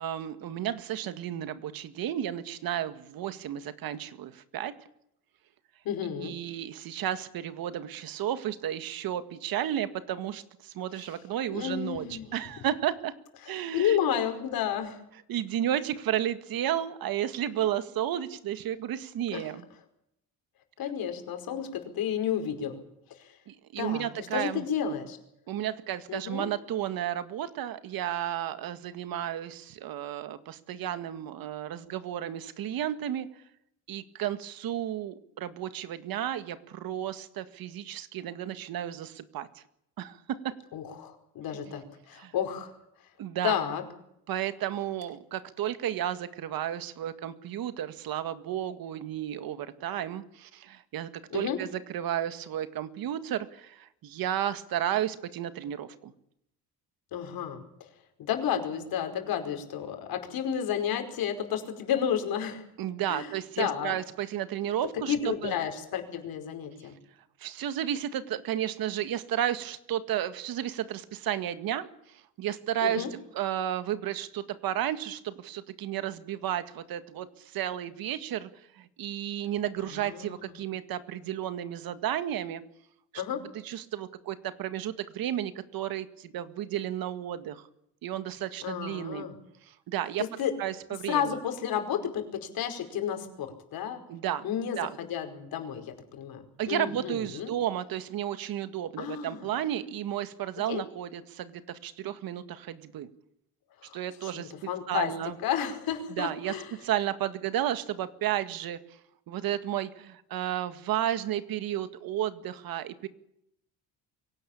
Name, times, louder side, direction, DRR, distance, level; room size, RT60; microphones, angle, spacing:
voice 1, 0.0-4.7 6.2-13.1 13.5-14.0 15.3-19.6 23.5-24.6 25.5-33.3 33.9-39.6 40.0-40.2 40.4-40.5 42.2-42.3 43.2-43.6 44.3-56.1 62.8-65.5 67.4-73.0 73.3-78.5 78.8-82.6 83.1-83.2 83.6-87.7 88.0-89.3 89.6-90.2 90.6-91.4 94.1-94.5 94.8-94.9 96.6-103.1 103.9-105.4 106.2-108.8 109.3-113.1, right 11 dB, 70° right, 11 dB, 1.9 m, -33 dB
voice 2, 5.8-6.3 11.5-12.3 13.4-15.0 19.3-19.5 20.8-22.8 23.2-23.3 23.8-25.2 26.1-26.5 40.7-42.7 43.4-43.8 51.3-51.6 57.1-57.9 58.2-62.6 63.1-63.9 64.9-66.9 72.8-73.1 80.0-80.5 83.1-83.4 88.6-89.3 90.2-90.5 91.1-94.0 94.4-97.5 99.0-99.5 100.7-100.8 103.8-105.1 105.4-106.7, left 9 dB, 70° left, 6 dB, 5.1 m, -32 dB
23.5 x 17.5 x 8.8 m, 0.77 s
cardioid pair, 130°, 37 cm